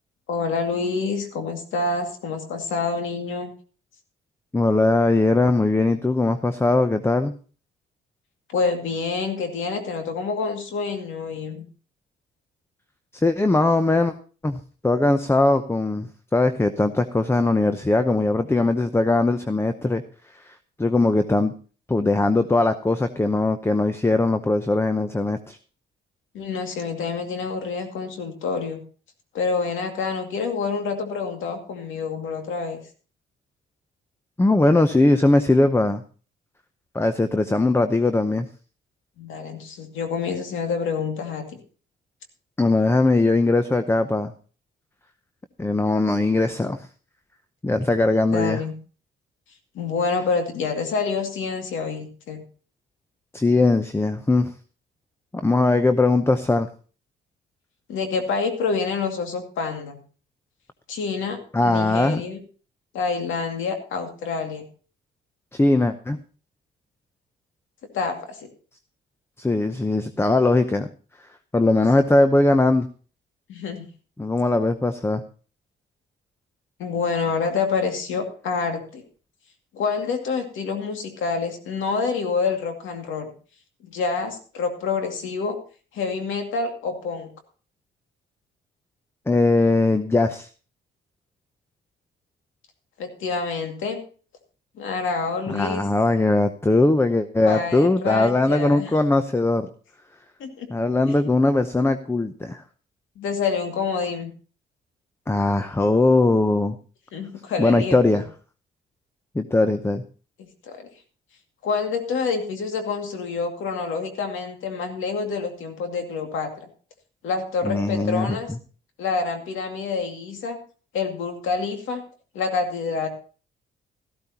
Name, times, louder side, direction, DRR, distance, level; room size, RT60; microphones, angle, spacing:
voice 1, 0.3-3.5 8.5-11.7 26.3-28.8 29.3-32.8 39.2-41.6 48.3-48.7 49.7-52.4 57.9-60.0 60.9-62.4 62.9-64.6 67.9-68.5 73.5-73.9 76.8-79.0 79.7-83.3 83.8-85.6 85.9-87.3 93.0-94.0 94.8-95.8 97.4-98.9 100.4-100.7 103.2-104.3 107.1-108.2 110.4-110.9 111.6-116.7 117.2-118.5 119.0-120.6 120.9-122.0 122.3-123.1, left 4 dB, 80° left, 5 dB, 2.3 m, -27 dB
voice 2, 4.5-7.3 13.1-14.1 14.4-20.0 20.8-21.5 21.9-25.6 34.4-36.0 36.9-38.5 42.6-44.3 45.6-46.8 47.6-48.6 53.3-54.5 55.4-56.7 61.5-62.2 65.5-66.2 69.4-70.9 71.5-72.9 74.2-75.2 89.3-90.5 95.5-99.7 100.7-102.6 105.3-106.8 107.6-108.2 109.3-110.0 117.6-118.4, left 2 dB, 10° left, 9 dB, 0.7 m, -20 dB
14.0 x 13.0 x 2.9 m, 0.39 s
cardioid pair, 90°, 20 cm